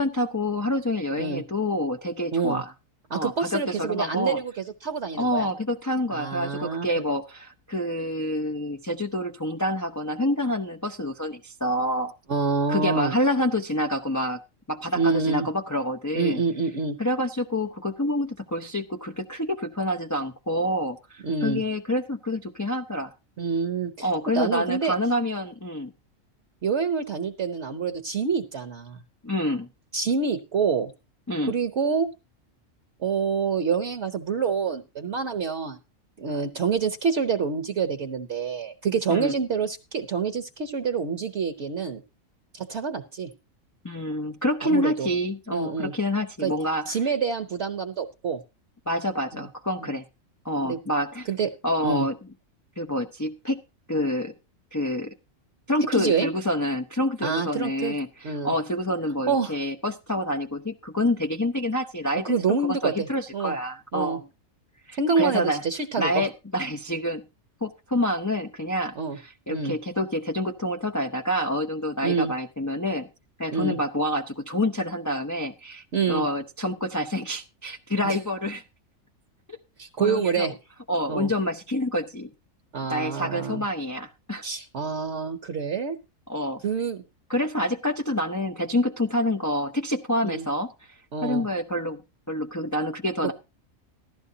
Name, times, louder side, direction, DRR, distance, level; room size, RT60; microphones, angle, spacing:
voice 1, 0.0-2.7 3.1-4.4 5.2-12.1 12.7-14.4 14.7-16.4 17.0-23.1 24.0-25.9 29.2-29.7 31.3-31.5 39.1-39.4 43.8-47.0 48.9-50.0 50.4-51.3 51.6-52.1 52.8-53.6 53.9-54.3 54.7-55.1 55.7-62.4 62.6-64.2 64.9-65.6 66.0-67.2 67.6-73.1 73.4-78.6 79.5-79.6 80.0-80.5 80.9-82.3 82.9-84.4 86.3-86.6 87.3-92.0 92.3-93.3, left 1 dB, 20° left, 3 dB, 0.4 m, -27 dB
voice 2, 2.3-2.6 3.1-5.5 6.1-7.0 12.3-13.2 15.0-15.5 16.1-17.0 21.2-21.6 23.4-24.1 24.3-25.0 26.6-29.0 29.9-30.9 31.5-32.1 33.0-35.8 36.2-42.0 42.5-43.3 44.6-45.1 45.5-45.9 46.4-46.5 46.9-48.4 49.3-49.5 49.8-49.9 50.6-50.8 51.3-51.5 51.8-52.1 55.9-56.3 57.2-58.0 58.2-58.5 59.3-59.6 62.2-63.1 63.3-63.6 63.9-64.2 65.0-66.2 69.0-69.2 69.5-69.8 72.0-72.3 73.5-73.8 75.9-76.3 78.0-78.2 79.8-80.5 81.1-81.3 82.7-83.6 84.4-86.0 86.6-87.0 90.2-90.5 91.1-91.4, right 5 dB, 60° right, 5 dB, 1.1 m, -27 dB
15.0 x 12.0 x 2.7 m, 0.27 s
omnidirectional pair, 1.4 m